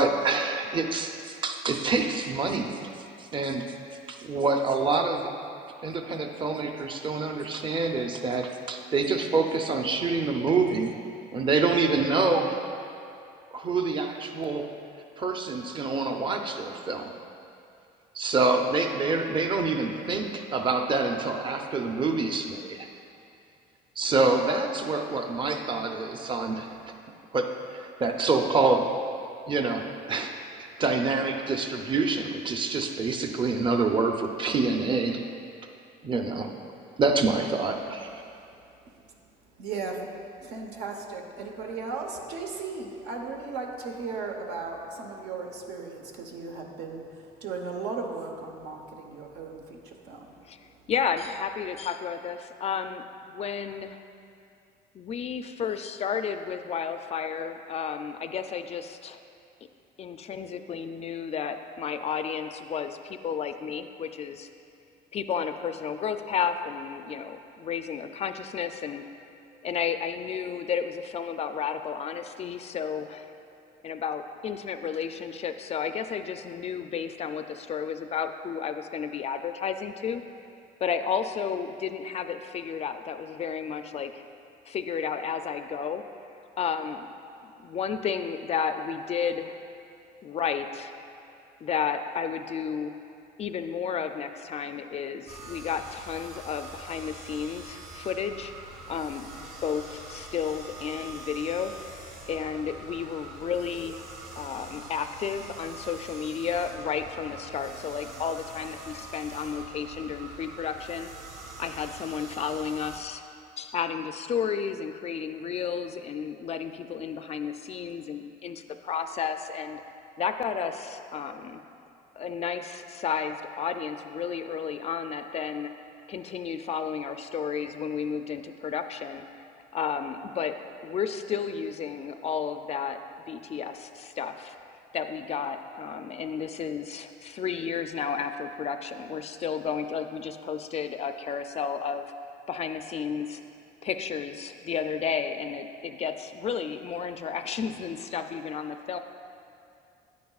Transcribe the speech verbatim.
it's, it takes money. And what a lot of independent filmmakers don't understand is that they just focus on shooting the movie and they don't even know who the actual person's going to want to watch their film. So they, they, they don't even think about that until after the movie's made. So that's what, what my thought is on what that so-called, you know, dynamic distribution, which is just basically another word for P and A. You know, that's my thought. Yeah, fantastic. Anybody else? J C, I'd really like to hear about some of your experience, because you have been doing a lot of work on marketing your own feature film. Yeah, I'm happy to talk about this. Um, when we first started with Wildfire, um, I guess I just intrinsically knew that my audience was people like me, which is people on a personal growth path and, you know, raising their consciousness. And and I, I knew that it was a film about radical honesty, so, and about intimate relationships. So I guess I just knew, based on what the story was about, who I was going to be advertising to. But I also didn't have it figured out. That was very much like figure it out as I go. Um, one thing that we did right that I would do even more of next time is we got tons of behind the scenes footage, um, both stills and video, and we were really um, active on social media right from the start. So like all the time that we spent on location during pre-production, I had someone following us, adding to stories and creating reels and letting people in behind the scenes and into the process. And that got us um, a nice sized audience really early on that then continued following our stories when we moved into production. Um, but we're still using all of that B T S stuff that we got, um, and this is three years now after production. We're still going through, like we just posted a carousel of behind the scenes pictures the other day, and it, it gets really more interactions than stuff even on the film.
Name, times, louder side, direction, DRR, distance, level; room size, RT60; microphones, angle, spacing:
voice 1, 0.0-2.8 3.2-3.7 4.1-5.3 5.8-10.9 11.3-12.6 13.5-14.6 15.2-17.1 18.1-22.9 24.0-26.8 27.3-28.8 29.5-35.2 36.0-36.5 37.0-38.1, right 3 dB, 30° right, 4 dB, 0.6 m, -26 dB
voice 2, 38.8-50.8, right 4 dB, 80° right, 2 dB, 0.9 m, -37 dB
voice 3, 50.9-53.0 53.3-54.0 54.9-59.2 60.0-64.5 65.1-69.0 69.6-73.3 73.8-80.2 80.8-84.2 84.7-86.0 86.6-87.1 87.6-89.6 90.2-90.9 91.6-92.9 93.4-98.5 98.9-101.7 102.3-104.0 104.4-111.1 111.6-113.2 113.6-119.8 120.2-121.6 122.2-125.7 126.1-129.3 129.7-130.5 130.8-133.0 133.3-134.6 134.9-142.0 142.5-143.4 143.8-149.0, left 7 dB, 40° left, 9 dB, 0.4 m, -32 dB
sound 1, 95.3-113.0, right 2 dB, 60° right, 1.6 m, -44 dB
9.6 x 9.3 x 2.4 m, 2.6 s
cardioid pair, 110°, 17 cm